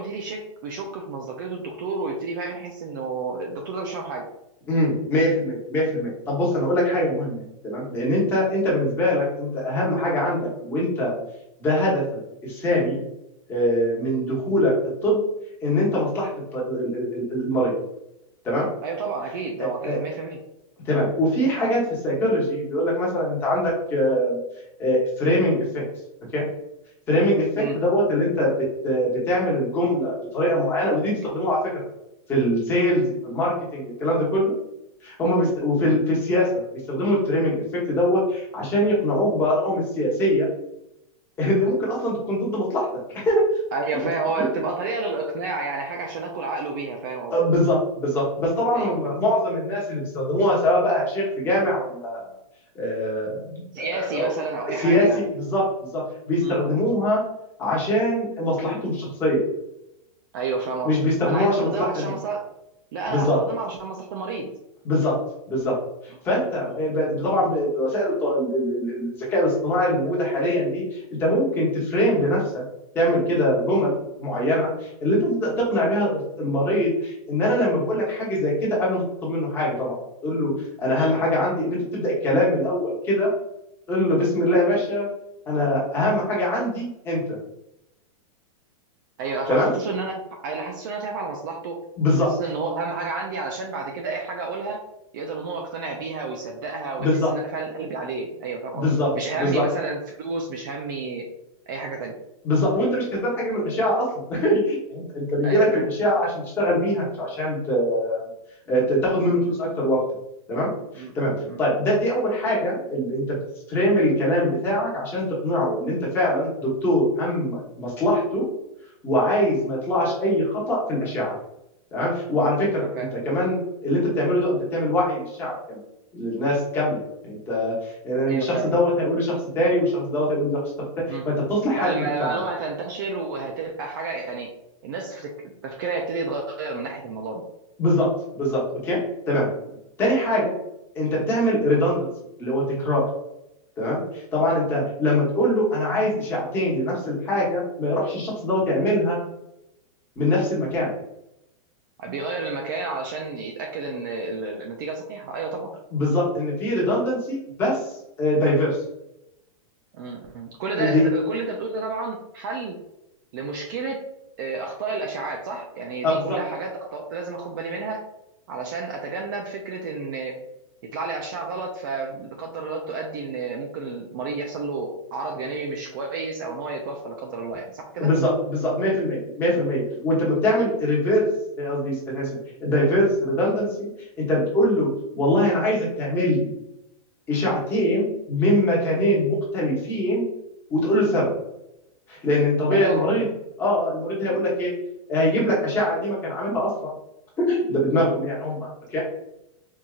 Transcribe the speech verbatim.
يبتدي يشك ويشك في مصداقيه الدكتور ويبتدي بقى يحس انه الدكتور ده مش فاهم حاجه. امم مية في المية مية في المية. طب بص انا هقول لك حاجه مهمه تمام، لان انت انت بالنسبه لك انت اهم حاجه عندك وانت ده هدفك السامي من دخولك الطب ان انت مصلحه المريض تمام؟ ايوه طبعا اكيد طبعا مية في المية تمام. وفي حاجات في السايكولوجي بيقول لك مثلا انت عندك فريمنج افكت. اوكي، فريمنج افكت دوت اللي انت بت بتعمل الجمله بطريقه معينه، ودي بيستخدموها على فكره في السيلز في الماركتنج الكلام ده كله هم بست... وفي في السياسه بيستخدموا الفريمنج افكت دوت عشان يقنعوك بارائهم السياسيه اللي ممكن اصلا تكون ضد مصلحتك. ايوه فاهم، هو بتبقى طريقه للاقناع يعني، حاجه عشان اكل عقله بيها فاهم. بالظبط بالظبط. بس طبعا معظم الناس اللي بيستخدموها سواء بقى شيخ في جامع ولا آه سياسي مثلا او سياسي بالظبط بالظبط بيستخدموها عشان مصلحتهم الشخصيه. ايوه فاهم، مش بيستخدموها عشان مصلحتهم. لا انا بستخدمها عشان مصلحه المريض. بالظبط بالظبط. فانت طبعا بوسائل الذكاء الاصطناعي اللي موجوده حاليا دي انت ممكن تفريم لنفسك، تعمل كده جمل معينه اللي انت تبدا تقنع بيها المريض ان انا لما بقول لك حاجه زي كده قبل ما تطلب منه حاجه طبعا تقول له انا اهم حاجه عندي ان انت تبدا الكلام من الاول كده، تقول له بسم الله يا باشا انا اهم حاجه عندي انت. ايوه عشان ما ان انا انا حاسس ان انا خايف على مصلحته بالظبط، ان هو اهم حاجه عندي علشان بعد كده اي حاجه اقولها يقدر ان هو يقتنع بيها ويصدقها ويحس ان انا فعلا قلبي عليه. ايوه فاهم بالظبط، مش همي مثلا فلوس، مش همي اي حاجه ثانيه. بالظبط، وانت مش كسبان حاجه من الاشاعه اصلا. انت بيجيلك الاشاعه عشان تشتغل بيها مش عشان تاخد منه فلوس اكتر واكتر. تمام تمام. طيب ده دي اول حاجه اللي انت بتفريم الكلام بتاعك عشان تقنعه ان انت فعلا دكتور هم مصلحته وعايز ما يطلعش اي خطا في الاشعه. تمام. وعلى فكره انت كمان اللي انت بتعمله ده انت بتعمل وعي للشعب كمان، للناس كامله. انت يعني الشخص دوت هيقول لشخص تاني والشخص دوت هيقول لشخص تاني، فانت بتصلح حاجه. المعلومه هتنتشر وهتبقى حاجه يعني الناس تفكيرها يبتدي يتغير من ناحيه الموضوع ده. بالظبط بالظبط. اوكي تمام. تاني حاجه انت بتعمل ريدندنسي اللي هو تكرار. تمام. طبعا انت لما تقول له انا عايز اشاعتين لنفس الحاجه ما يروحش الشخص دوت يعملها من نفس المكان، بيغير المكان علشان يتاكد ان النتيجه صحيحه. ايوه طبعا بالظبط، ان في ريدندنسي بس دايفيرس. كل ده كل اللي انت بتقوله ده طبعا حل لمشكله اخطاء الاشعاعات صح؟ يعني دي كلها حاجات اخطاء لازم اخد بالي منها علشان اتجنب فكره ان يطلع لي اشعه غلط فلا قدر الله تؤدي ان ممكن المريض يحصل له عرض جانبي مش كويس او ان هو يتوفى لا قدر الله يعني، صح كده؟ بالظبط بالظبط مية في المية مية في المية. وانت لما بتعمل ريفيرس قصدي دايفيرس ريدندنسي انت بتقول له والله انا عايزك تعمل لي اشاعتين من مكانين مختلفين وتقول له السبب، لان طبيعي المريض اه المريض هيقول لك ايه؟ هيجيب لك اشعه دي ما كان عاملها اصلا. ده بدماغهم يعني هم. اوكي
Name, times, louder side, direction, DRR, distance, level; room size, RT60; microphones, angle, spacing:
voice 1, 0.0-4.2 6.5-6.7 18.8-20.4 27.6-27.8 35.8-36.0 43.7-47.3 48.7-49.0 53.7-55.2 56.4-56.6 60.3-60.9 61.2-62.4 62.9-64.5 66.7-66.8 81.0-81.1 89.2-91.8 92.3-94.8 95.1-98.9 99.2-101.3 101.7-102.1 105.4-105.8 109.2-109.3 110.9-111.6 122.8-123.1 128.2-128.7 131.1-131.2 131.8-134.5 134.8-135.3 135.6-137.4 144.8-144.9 152.0-155.7 159.9-162.8 163.3-164.0 164.4-168.0 168.5-170.3 170.9-178.1 179.5-179.6 192.7-193.3 194.3-194.4 197.9-198.0, right 4 dB, 35° right, 2 dB, 0.4 m, -30 dB
voice 2, 4.7-11.1 11.6-13.0 13.5-14.7 15.0-15.2 15.6-17.7 18.4-18.7 19.6-20.0 20.8-24.4 24.8-25.6 26.3-26.4 27.1-28.5 28.8-31.6 32.3-34.5 35.0-36.6 36.9-40.5 41.4-42.9 43.2-43.6 44.4-44.6 47.3-52.3 52.7-54.3 54.8-55.7 55.9-57.2 57.6-59.4 60.8-62.1 63.1-63.4 64.8-65.2 65.5-65.8 66.0-72.6 72.9-80.5 80.8-83.3 83.9-85.1 85.5-87.2 89.5-89.7 92.0-92.3 97.0-97.3 98.7-99.6 102.4-108.2 108.7-110.0 110.5-113.4 113.7-118.5 119.0-121.3 121.9-122.9 123.2-125.8 126.1-130.6 131.1-132.4 137.8-138.1 138.3-139.0 139.3-139.5 140.0-140.5 140.9-142.1 142.4-143.1 143.8-149.2 150.2-150.9 155.9-158.8 160.8-161.1 166.0-166.4 178.0-181.3 181.6-182.3 182.6-186.5 187.3-190.3 190.7-191.3 192.1-193.3 193.6-194.7 195.1-196.9 197.4-199.0, left 1 dB, 15° left, -5 dB, 1.1 m, -23 dB
4.5 x 2.7 x 2.3 m, 0.85 s
supercardioid pair, 170°, 18 cm